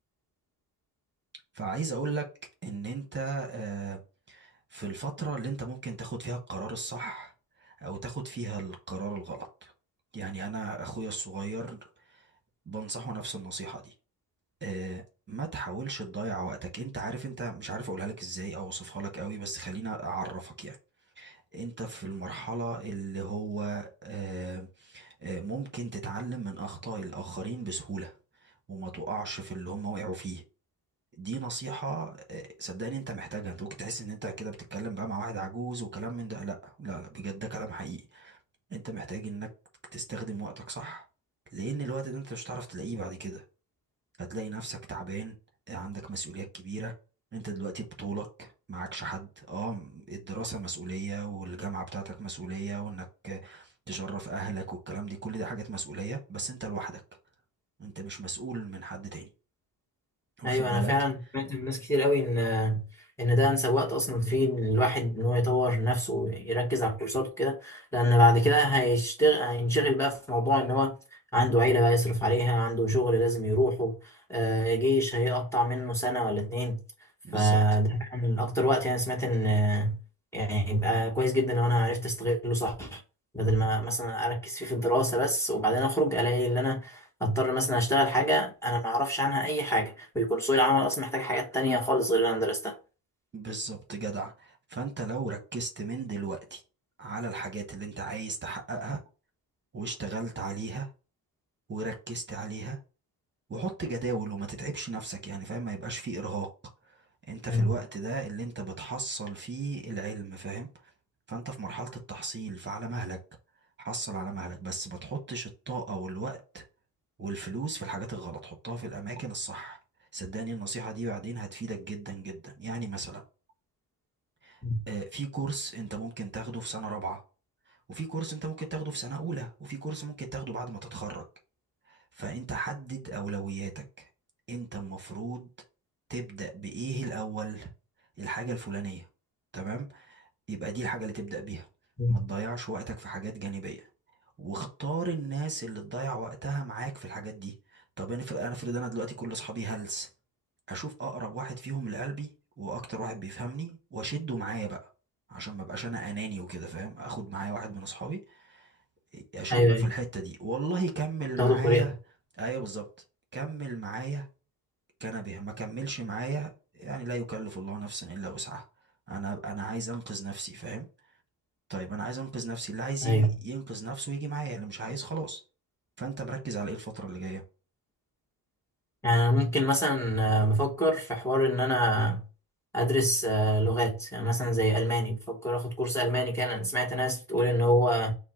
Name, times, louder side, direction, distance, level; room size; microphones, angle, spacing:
voice 1, 1.5-2.3 2.6-4.0 4.3-7.3 7.6-9.7 10.1-11.8 12.1-12.3 12.7-13.9 14.6-15.0 15.3-20.8 21.2-28.1 28.4-30.4 31.2-38.4 38.7-39.5 39.9-41.0 41.5-43.4 44.2-45.3 45.7-46.9 47.3-57.0 57.8-59.3 60.4-60.9 77.2-77.6 80.9-81.0 93.3-96.6 97.0-99.0 99.7-100.9 101.7-102.8 103.5-106.5 106.8-107.0 107.3-110.7 111.3-113.2 113.8-116.6 117.2-119.8 120.1-123.2 124.4-124.6 124.9-127.2 127.7-131.2 131.9-134.1 134.5-135.5 136.1-137.7 138.2-139.1 139.5-141.7 142.1-143.9 144.4-150.1 150.7-152.3 152.6-154.9 155.3-158.7 159.1-161.9 162.3-162.8 163.3-164.3 165.0-168.6 169.1-170.9 171.7-175.4 176.0-177.4, right 3 dB, 30° right, 1.2 m, -36 dB
voice 2, 60.4-62.8 63.2-70.9 71.3-76.8 77.3-80.0 80.3-83.0 83.3-92.8 107.5-107.7 124.6-124.8 142.0-142.2 159.5-159.9 161.4-161.9 173.0-173.3 179.0-182.2 182.7-188.1, equal, 5° left, 1.1 m, -26 dB
5.3 x 2.3 x 4.3 m
cardioid pair, 110°, 37 cm